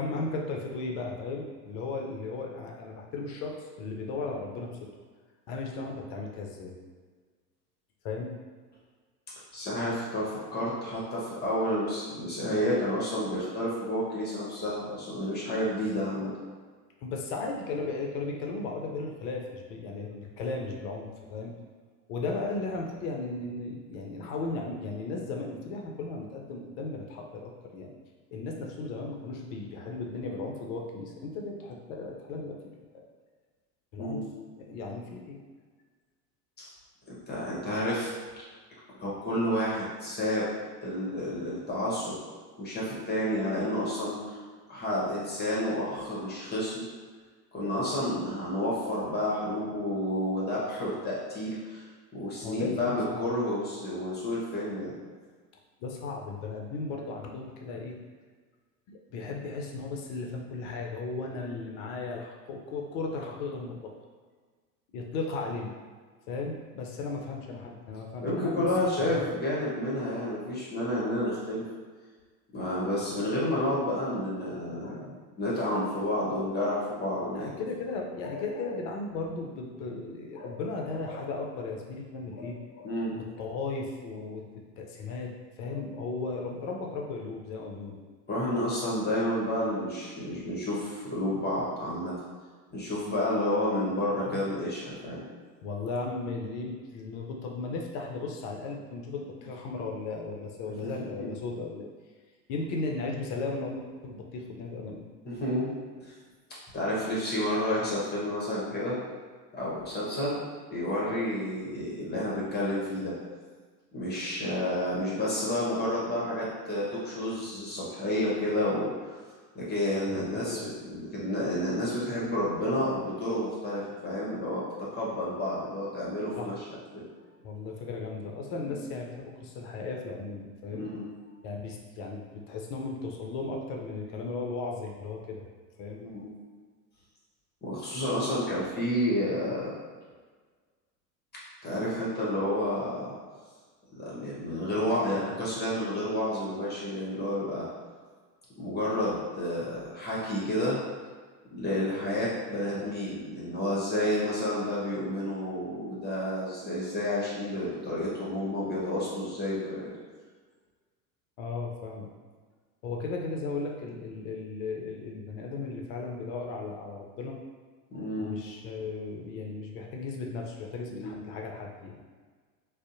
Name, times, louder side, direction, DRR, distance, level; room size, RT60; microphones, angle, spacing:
voice 1, 0.0-4.9 5.5-6.8 8.0-8.3 17.0-21.5 22.1-28.0 28.3-32.6 32.9-33.0 33.9-34.2 34.6-35.4 52.4-53.2 55.8-58.0 58.9-63.9 64.9-65.7 66.3-68.7 69.0-69.2 74.8-75.1 75.6-75.8 77.3-84.5 84.8-85.3 85.6-88.0 94.3-94.4 95.6-101.9 102.5-105.0 120.1-120.7 126.4-126.5 127.4-130.9 131.4-135.4 135.8-136.0 161.4-162.1 162.8-167.4 168.2-172.0, left 3 dB, 50° left, 0 dB, 0.6 m, -36 dB
voice 2, 9.5-16.3 34.0-34.2 36.6-36.7 37.1-38.1 38.9-40.5 40.8-42.1 42.6-44.4 44.7-46.9 47.5-51.8 52.1-54.9 68.2-71.6 72.5-75.1 75.4-77.5 82.8-83.2 88.3-92.1 92.7-95.2 100.8-100.9 101.2-101.3 105.2-105.7 106.0-106.1 106.7-109.0 109.5-110.4 110.7-113.2 113.9-119.2 119.5-126.6 126.9-127.0 128.7-128.8 130.7-131.1 136.0-136.3 137.6-139.7 141.6-143.1 144.0-147.7 148.6-150.8 151.5-159.9 167.9-168.3 170.9-171.1, left 1 dB, 20° left, -6 dB, 0.9 m, -30 dB
2.6 x 2.1 x 2.5 m, 1.5 s
hypercardioid pair, 85°, 48 cm